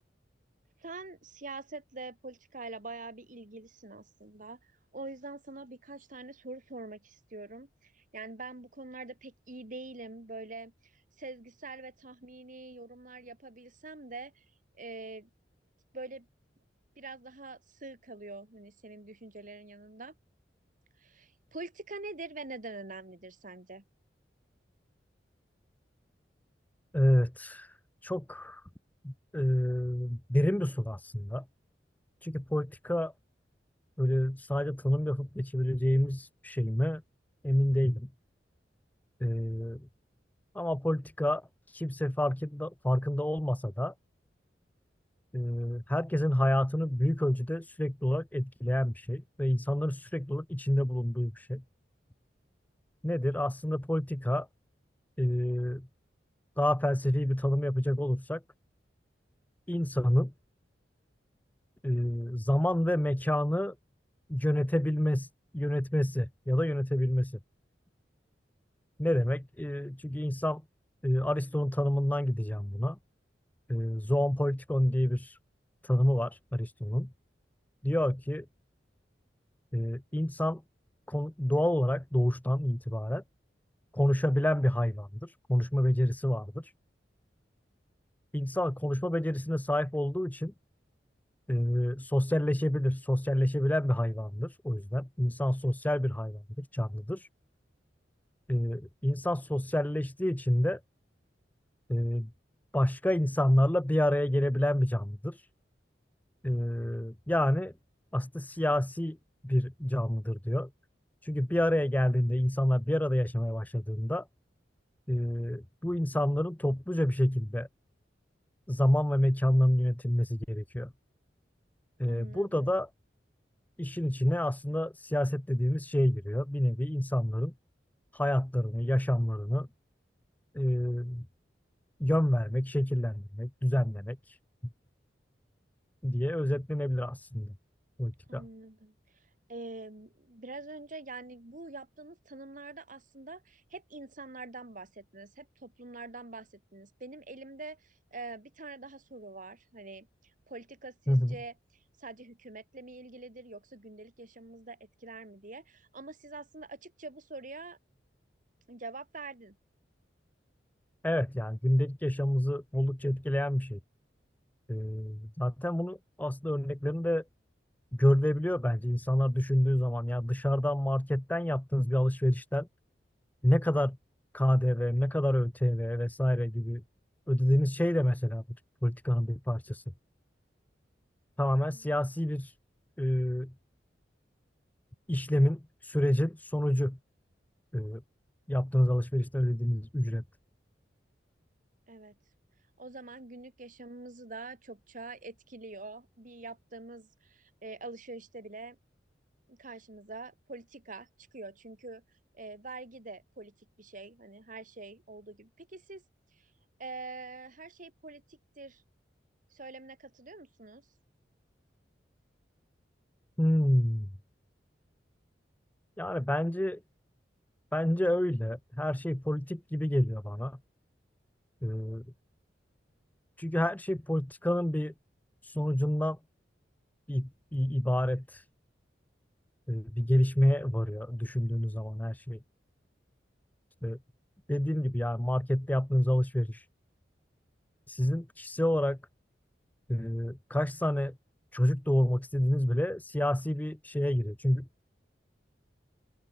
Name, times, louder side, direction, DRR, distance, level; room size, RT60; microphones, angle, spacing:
voice 1, 0.8-4.6 4.9-14.4 14.7-15.3 15.9-16.3 17.0-20.1 21.0-23.8 122.1-122.8 138.3-138.9 139.5-150.1 150.5-151.5 152.0-157.8 158.7-159.6 181.7-181.9 191.9-192.2 192.8-198.8 199.5-201.1 201.3-202.0 202.3-206.0 206.8-208.8 209.5-210.8, right 3 dB, 45° right, 2.1 m, -45 dB
voice 2, 26.9-27.7 28.0-28.6 29.0-31.4 32.2-33.1 34.0-37.0 37.4-38.1 39.2-39.9 40.5-43.9 45.3-51.6 53.0-54.5 55.2-55.9 56.6-58.4 59.7-60.3 61.8-63.7 64.3-65.3 65.5-67.4 69.0-70.6 71.0-73.0 73.7-75.4 75.8-77.1 77.8-78.5 79.7-80.6 81.1-83.2 83.9-86.7 88.3-90.5 91.5-97.3 98.5-100.8 101.9-102.3 102.7-105.5 106.4-107.7 108.1-109.2 109.4-110.7 111.2-114.2 115.1-117.7 118.7-120.9 122.0-122.9 123.8-127.5 128.1-129.7 130.5-131.3 132.0-134.4 136.0-137.5 138.0-138.4 151.1-151.3 161.0-163.8 164.7-167.2 167.9-172.7 173.4-174.0 174.3-176.8 177.3-178.4 178.8-179.8 181.4-182.5 183.0-183.5 185.1-187.0 187.7-188.0 188.5-190.2 213.4-214.1 216.0-216.8 217.7-220.6 221.6-222.1 223.4-224.9 225.4-226.2 227.1-228.4 229.7-232.4 233.8-234.0 234.5-236.7 237.9-239.0 239.9-241.2 241.5-244.7, left 1 dB, 10° left, 0.7 m, -28 dB
open air
head